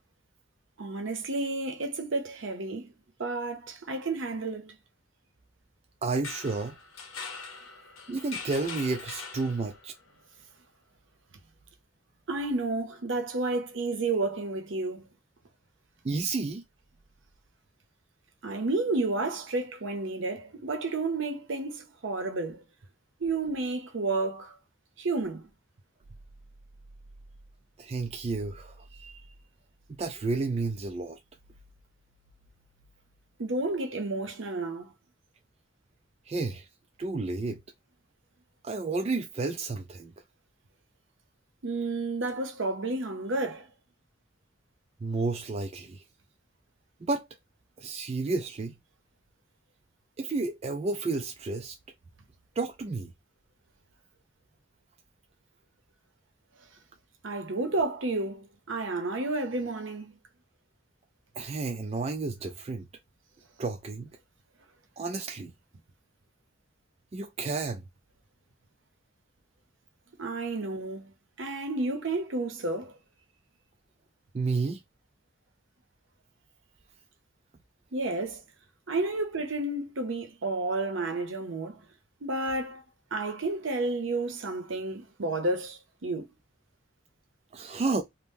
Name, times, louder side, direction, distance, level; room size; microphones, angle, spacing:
voice 1, 0.8-2.9 3.2-4.8 12.3-15.1 18.4-22.6 23.2-24.6 25.0-25.5 29.0-29.1 33.4-34.9 41.6-43.7 57.2-60.1 70.2-71.1 71.4-72.9 77.9-78.4 78.9-81.8 82.2-82.8 83.1-86.3, right 2 dB, 70° right, 0.7 m, -31 dB
voice 2, 6.0-6.7 8.1-9.9 16.0-16.6 27.8-28.8 30.0-31.2 36.3-36.7 37.0-37.6 38.6-40.1 45.0-46.0 47.0-47.3 47.8-48.7 50.2-51.8 52.6-53.1 61.4-62.9 63.6-64.1 65.0-65.5 67.1-67.8 74.3-74.8 87.5-88.0, right 3 dB, 30° right, 0.3 m, -31 dB
sound 1, 6.1-10.0, left 5 dB, 85° left, 0.7 m, -42 dB
2.7 x 2.1 x 3.5 m
head